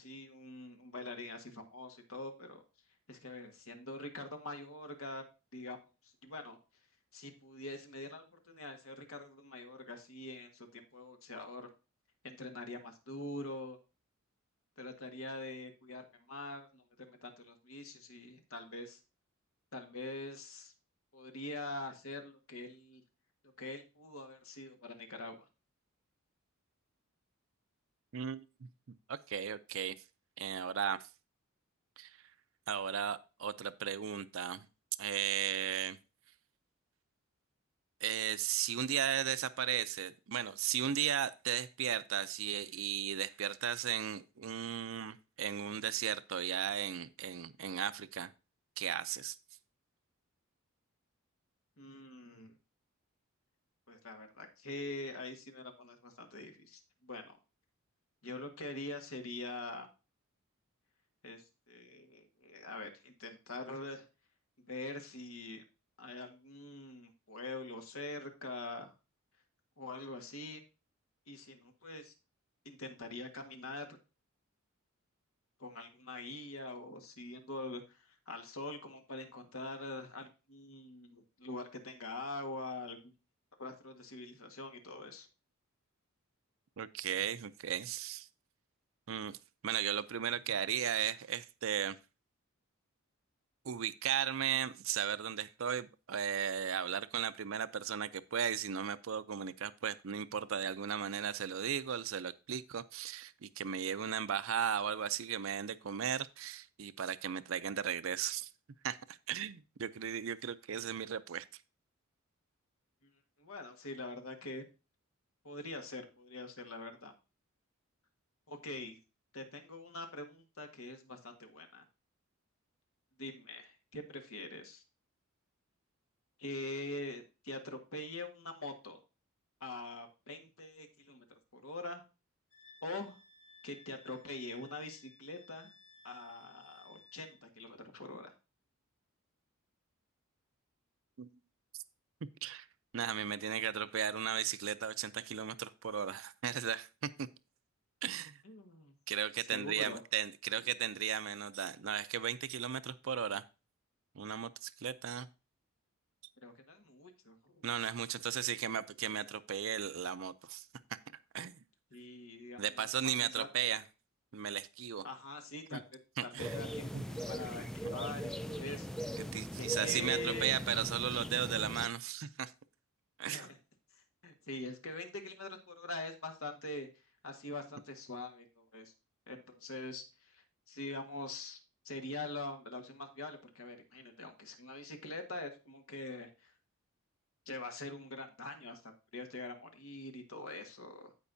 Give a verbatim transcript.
sí, un, un bailarín así famoso y todo, pero es que siendo Ricardo Mayorga, digamos, y bueno, si pudiese, si me diera la oportunidad de ser Ricardo Mayorga así en su tiempo de boxeador, entrenaría más duro, trataría de cuidarme más, no meterme tanto en los vicios y tal vez, tal vez podría hacer lo que él, lo que él pudo haber sido para Nicaragua. Mm, ok, ok. Eh, ahora, ahora otra pregunta. Eh, eh, si un día desaparece, bueno, si un día te despiertas y, y despiertas en un, en un desierto ya en, en, en África, ¿qué haces? Mm, pues la verdad que ahí sí me la pones bastante difícil. Bueno, yo lo que haría sería, este, a ver, intentar ver si hay algún pueblo cerca o algo así. Y si no, pues intentaría caminar con alguna guía o siguiendo al, al sol como para encontrar algún lugar que tenga agua, algún rastro de civilización y todo eso. Ok, ok. Mm, bueno, yo lo primero que haría es este ubicarme, saber dónde estoy, eh, hablar con la primera persona que pueda y si no me puedo comunicar, pues no importa, de alguna manera se lo digo, se lo explico y que me lleve una embajada o algo así que me den de comer y para que me traigan de regreso. Yo creo, yo creo que esa es mi respuesta. Mm, Bueno, sí, la verdad que podría ser, podría ser la verdad. Ok, te tengo una pregunta que es bastante buena. Dime, ¿qué prefieres? ¿Que te atropelle una moto a veinte kilómetros por hora o que te atropelle una bicicleta a ochenta kilómetros por hora? Nada, a mí me tiene que atropellar una bicicleta a ochenta kilómetros por hora, ¿verdad? Mm, Creo que tendría, Seguro. ten- creo que tendría menos daño. No, es que veinte kilómetros por hora. Una motocicleta. Creo que no es mucho. No, no es mucho, entonces sí que me, que me atropelle el- la moto. Y De digamos, paso ni me manejar. atropella, me la esquivo. Ajá, sí, tal vez, tal vez alguien para esquivar y todo eso. Que ti- Quizás sí me Eh, atropella, pero solo los dedos de la mano. sí, es que veinte kilómetros por hora es bastante, así bastante suave y todo eso. Entonces, sí, digamos, sería la, la opción más viable, porque a ver, imagínate, aunque sea una bicicleta, es como que, que va a ser un gran daño, hasta podrías llegar a morir y todo eso.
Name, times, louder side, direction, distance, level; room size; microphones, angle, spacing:
voice 1, 0.0-2.6 3.1-5.2 5.5-5.8 6.2-6.6 7.1-11.7 12.2-13.8 14.8-19.0 19.7-20.7 21.1-23.0 23.6-25.5 51.8-52.5 53.9-57.4 58.2-59.9 61.2-64.1 64.6-65.6 66.0-68.9 69.8-70.6 71.3-72.1 72.7-73.9 75.6-78.0 78.3-83.1 83.6-85.3 113.4-114.6 115.4-117.1 118.5-119.0 119.3-121.8 123.2-124.8 126.4-129.0 129.6-131.2 131.5-132.0 132.8-133.2 133.6-135.7 136.0-138.3 148.4-148.9 149.5-150.0 156.4-157.5 161.9-163.5 165.0-165.8 166.2-168.9 169.6-170.5 173.3-173.6 174.2-176.9 177.2-178.9 179.3-181.6 181.9-186.5 187.5-191.1, left 2 dB, 80° left, 1.7 m, -44 dB
voice 2, 28.1-28.7 29.1-30.0 30.4-31.1 32.0-32.1 32.7-34.7 35.0-36.0 38.0-48.3 48.8-49.4 86.8-88.3 89.1-89.4 89.6-92.0 93.6-108.5 108.8-111.5 141.2-141.3 142.4-142.7 142.9-146.9 147.2-147.3 148.0-148.4 149.1-153.4 154.2-155.3 157.6-160.7 161.3-161.5 162.6-163.8 164.3-165.1 165.7-165.8 166.2-166.6 166.9-167.0 169.2-172.5 173.2-173.4, right 9 dB, 70° right, 0.5 m, -36 dB
Wind instrument woodwind instrument, 132.5-137.4, left 4 dB, 35° left, 2.5 m, -60 dB
sound 1, 166.4-171.9, equal, 5° left, 0.3 m, -40 dB
15.5 x 5.3 x 2.7 m
head